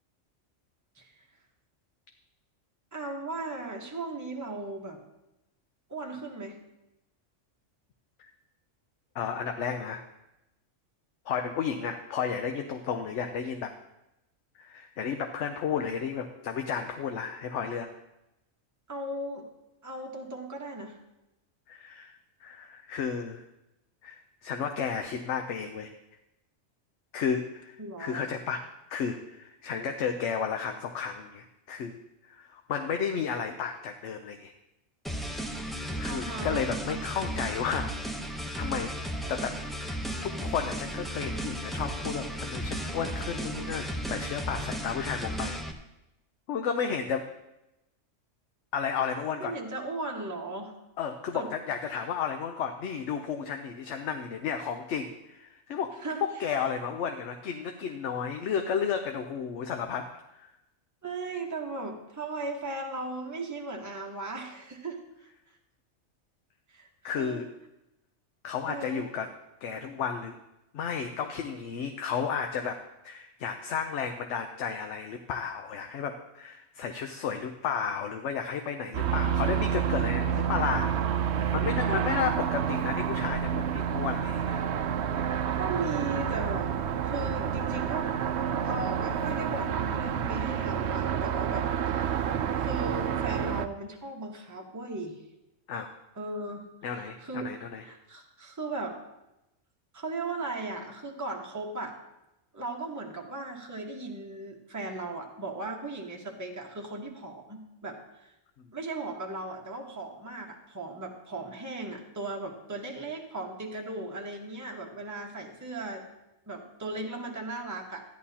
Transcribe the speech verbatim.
อาว่าช่วงนี้เราแบบอ้วนขึ้นไหมเอ่ออันดับแรกนะพลอยเป็นผู้หญิงอ่ะพลอยอยากได้ยินตรงๆหรืออยากได้ยินแบบอยากได้ยินแบบเพื่อนพูดหรืออยากได้ยินแบบนักวิจารณ์พูดล่ะให้พลอยเลือกเอาเอาตรงๆก็ได้นะคือฉันว่าแกคิดมากไปเองเว้ยคือหรอคือเข้าใจปะคือฉันก็เจอแกวันละครั้งสองครั้งอย่างเงี้ยคือมันไม่ได้มีอะไรต่างจากเดิมเลยไงคืออ่าฮะก็เลยแบบไม่เข้าใจว่าทำไมแต่แบบทุกคนอ่ะฉันก็เคยเห็นผู้หญิงอะชอบพูดแบบทำไมฉันอ้วนขึ้นนี่นั่นแต่เชื่อป่ะสายตาผู้ชายมองไปมันก็ไม่เห็นจะอะไรเอาอะไรมาอ้วนก่อน ไม่เห็นจะอ้วนหรอเออคือบอกเอาจะอยากจะถามว่าเอาอะไรมาอ้วนก่อนนี่ดูพุงฉันนี่ที่ฉันนั่งอยู่เนี่ยเนี่ยของจริงที่บอกพวกแกเอาอะไรมาอ้วนกันวะกินก็กินน้อยเลือกก็เลือกกันโอ้โหสารพัดไม่แต่แบบทำไมแฟนเราไม่คิดเหมือนอามวะ คือเขาเออาจจะอยู่กับอแกทุกวันหรือไม่ต้องคิดอย่างนี้เขาอาจจะแบบอยากสร้างแรงบันดาลใจอะไรหรือเปล่าอยากให้แบบใส่ชุดสวยหรือเปล่าหรือว่าอยากให้ไปไหนหรือเปล่าเขาได้มีเกิดเกิดอะไรขึ้นมาล่ะมันไม่น่ามันไม่น่าปกตินะที่ผู้ชายจะมุกมิกทุกวันนี้ก็มีแต่แบบคือจริงๆก็เราไม่ค่อยได้บอกเรื่องนี้ให้อามฟังแต่ว่าแบบคือแฟนเรามันชอบบังคับเว้ยอ่ะ เออแนวไหนแนคือวไหนแนวไหนคือแบบเขาเรียกว่าอะไรอ่ะคือก่อนคบอ่ะเราก็เหมือนกับว่าเคยได้ยินแฟนเราอ่ะบอกว่าผู้หญิงในสเปกอ่ะคือคนที่ผอมแบบไม่ใช่ผอมแบบเราอ่ะแต่ว่าผอมมากอ่ะผอมแบบผอมแห้งอ่ะตัวแบบตัวเล็กๆผอมติดกระดูกอะไรเงี้ยแบบเวลาใส่เสื้อแบบตัวเล็กแล้วมันจะน่ารักอ่ะ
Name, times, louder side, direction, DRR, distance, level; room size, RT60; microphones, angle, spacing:
voice 1, 2.9-5.0 5.9-6.6 18.9-19.5 19.8-21.0 27.8-28.3 36.1-37.0 49.4-50.7 51.3-51.5 56.0-56.2 61.0-65.0 66.7-66.9 67.2-67.4 68.6-69.1 81.9-82.1 85.6-86.7 87.0-88.1 88.6-92.2 92.6-95.2 96.2-96.7 97.0-97.5 97.8-99.0 99.9-101.9 102.5-108.3 108.7-116.1 116.5-118.0, right 2 dB, 15° right, 0 dB, 1.1 m, -37 dB
voice 2, 9.1-10.0 11.3-13.7 14.6-17.9 21.7-23.4 24.0-25.9 27.1-32.0 32.2-34.5 35.7-37.9 38.6-38.9 39.3-39.6 40.2-45.6 46.5-47.3 48.7-49.5 51.0-56.0 56.2-60.1 60.4-60.5 67.0-67.5 68.4-69.3 69.6-70.3 70.7-72.8 73.0-80.9 81.5-84.6 95.7-95.9 96.8-97.8, left 7 dB, 70° left, 5 dB, 1.0 m, -33 dB
sound 1, 35.0-45.7, equal, ahead, 0.6 m, -35 dB
sound 2, 78.9-93.7, right 8 dB, 70° right, 0.8 m, -29 dB
13.5 x 10.5 x 2.8 m, 0.92 s
omnidirectional pair, 1.3 m